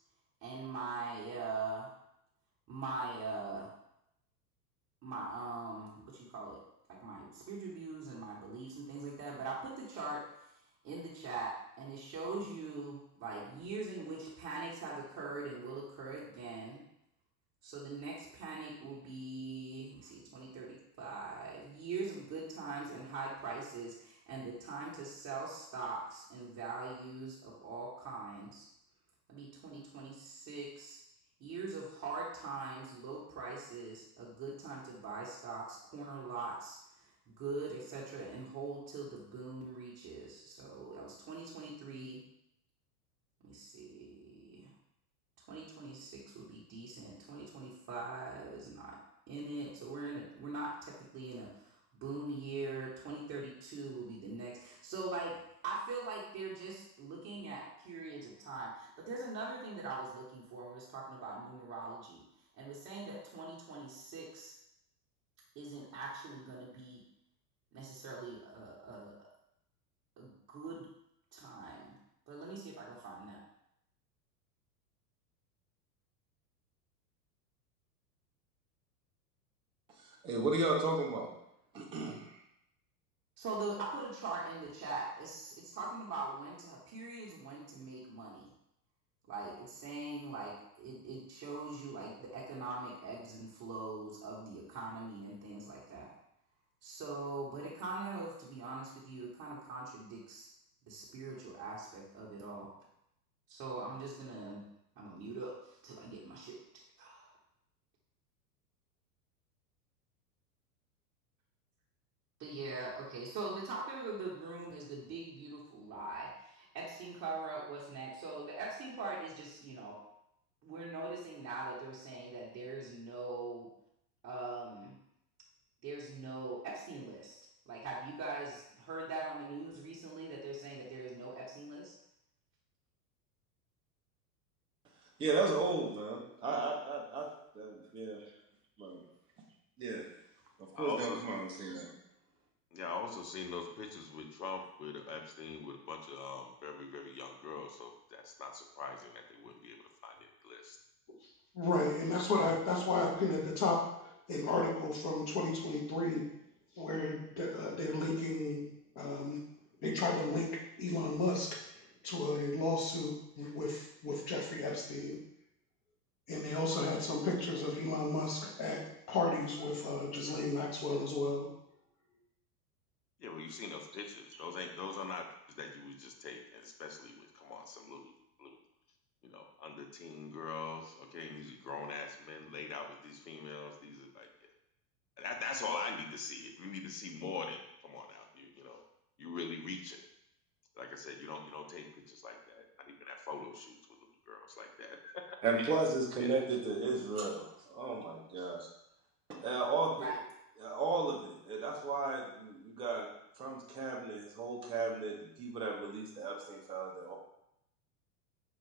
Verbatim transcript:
and my uh my uh my um what you call it, like my spiritual views and my beliefs and things like that. But I put the chart in the chat, and it shows you like years in which panics have occurred and will occur again. So the next panic will be, let's see, twenty thirty-five, years of good times and high prices, and the time to sell stocks and values of all kinds. That'll be twenty twenty-six, years of hard times, low prices, a good time to buy stocks, corner lots, good, et cetera, and hold till the boom reaches. So that was twenty twenty-three. Let me see. twenty twenty-six would be decent. twenty twenty-five is not in it, so we're in a, we're not technically in a boom year. twenty thirty-two will be the next. So like I feel like they're just looking at periods of time. But there's another thing that I was looking for when I was talking about numerology, and was saying that twenty twenty-six isn't actually going to be necessarily a, a, a good time. But let me see if I can find that. Hey, what are y'all talking about? So the, I put a chart in the chat. It's it's talking about when to periods when to make money. Like it's saying like it, it shows you like the economic ebbs and flows of the economy and things like that. So, but it kind of, to be honest with you, it kind of contradicts the spiritual aspect of it all. So I'm just gonna I'm gonna mute up till I get my shit. But yeah, okay, so the topic of the room is the big, beautiful lie. Epstein cover-up, what's next? So the Epstein part is just, you know, we're noticing now that they're saying that there's no, um, there's no Epstein list. Like, have you guys heard that on the news recently, that they're saying that there is no Epstein list? Yeah, that was old, man. I, I, I, I uh, yeah, like, yeah. Of course, that was mine saying that. Yeah, I also seen those pictures with Trump, with Epstein, with a bunch of um, very, very young girls. So that's not surprising that they wouldn't be able to find any list. Right, and that's what I. That's why I pinned at the top an article from twenty twenty-three where uh, they're linking. Um, they tried to link Elon Musk to a lawsuit with with Jeffrey Epstein, and they also had some pictures of Elon Musk at parties with uh, Ghislaine Maxwell as well. Yeah, well, you've seen those pictures. Those ain't. Those are not pictures that you would just take, and especially with, come on, some little, little, you know, under teen girls. Okay, and these are grown ass men laid out with these females. These are like, yeah, that, that's all I need to see. We need to see more than, come on now, you, you know, you really reaching. Like I said, you don't, you don't take pictures like that. Not even at photo shoots with little girls like that. And plus, it's connected to Israel. Oh my gosh, uh, all all of it. And that's why you got Trump's cabinet, his whole cabinet, the people that released the Epstein files. They all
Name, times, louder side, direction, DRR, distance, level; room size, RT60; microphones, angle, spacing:
voice 1, 0.4-1.9 2.7-3.7 5.0-6.6 6.9-10.2 10.8-16.8 17.6-28.7 29.3-31.0 31.4-36.8 37.4-42.2 43.4-44.7 45.5-49.0 49.3-62.2 62.6-64.5 65.6-67.0 67.7-69.3 70.2-70.8 71.3-72.0 72.3-73.4 83.4-88.5 89.3-96.1 96.8-100.5 100.9-102.7 103.5-104.6 105.0-107.3 112.4-119.9 120.6-123.7 124.2-125.0 125.8-127.4 127.7-131.9 200.0-200.2, right 3 dB, 30° right, -6 dB, 0.9 m, -43 dB
voice 2, 80.0-81.3 81.7-82.4 135.2-137.3 137.5-138.2 138.8-139.0 139.8-140.1 140.8-141.9 195.4-198.7 199.3-200.1 200.6-203.1 203.4-207.1, right 3 dB, 10° right, -1 dB, 0.4 m, -35 dB
voice 3, 140.8-141.2 142.7-150.8 173.2-178.1 178.4-178.6 179.2-184.5 185.2-188.8 189.2-190.0 190.7-193.8 194.3-195.4 196.2-196.3, left 4 dB, 85° left, 4 dB, 0.8 m, -44 dB
voice 4, 151.5-153.8 154.3-156.2 156.8-158.6 159.0-159.4 159.8-160.5 160.8-165.2 166.3-171.5, left 2 dB, 35° left, 0 dB, 1.0 m, -34 dB
5.4 x 2.4 x 3.2 m, 0.78 s
hypercardioid pair, 95°, 49 cm